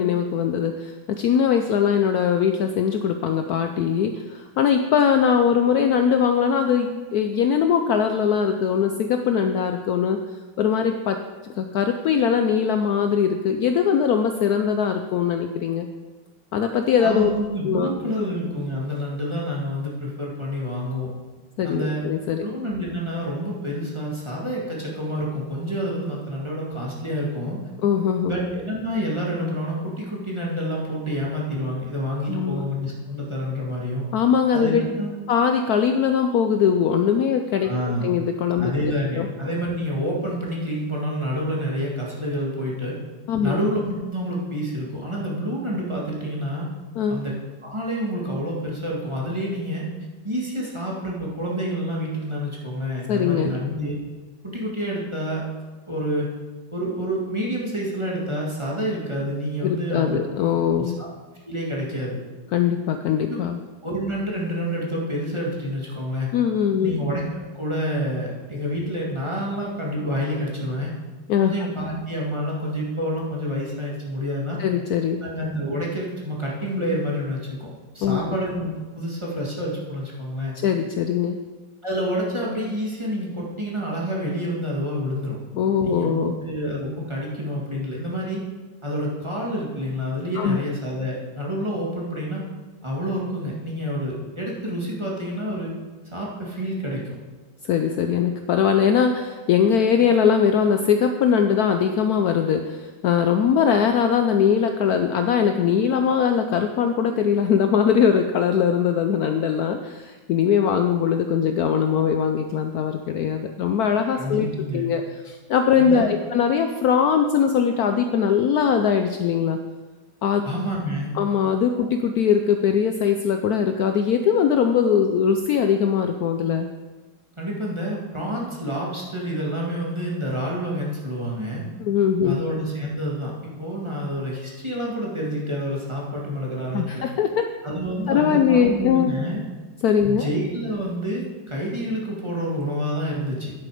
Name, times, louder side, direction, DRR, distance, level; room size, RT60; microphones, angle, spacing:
voice 1, 0.0-10.2 10.6-15.9 16.5-17.3 17.6-17.9 18.2-18.3 21.6-22.5 27.8-28.4 32.3-32.7 34.1-34.8 35.3-37.7 38.0-38.7 39.1-39.3 43.3-43.6 47.0-47.2 53.1-53.5 59.6-61.0 62.5-63.6 66.3-67.0 71.3-71.5 74.6-75.2 78.0-78.2 80.6-81.4 85.5-86.4 90.3-90.6 97.6-114.5 114.7-119.6 120.2-120.4 121.1-126.7 131.8-132.4 136.7-137.5 138.1-139.1 139.8-140.3, left 7 dB, 70° left, 6 dB, 0.9 m, -21 dB
voice 2, 17.0-21.1 21.6-22.1 22.4-27.6 28.2-34.0 34.5-35.1 37.6-38.0 38.6-43.0 43.4-46.7 47.1-47.3 47.6-49.9 50.2-54.0 54.4-55.4 55.9-56.3 56.7-60.2 60.8-61.1 61.5-62.2 63.2-63.4 63.8-66.3 66.8-67.2 67.5-70.9 71.4-74.6 75.2-77.7 77.9-80.5 81.8-85.4 85.8-88.4 88.8-92.4 92.8-95.7 96.1-97.1 114.1-114.9 115.7-116.1 120.4-121.2 127.4-131.6 132.2-137.1 137.6-139.4 140.0-143.5, equal, 15° right, -4 dB, 1.8 m, -28 dB
9.9 x 8.0 x 5.0 m, 1.3 s
omnidirectional pair, 1.9 m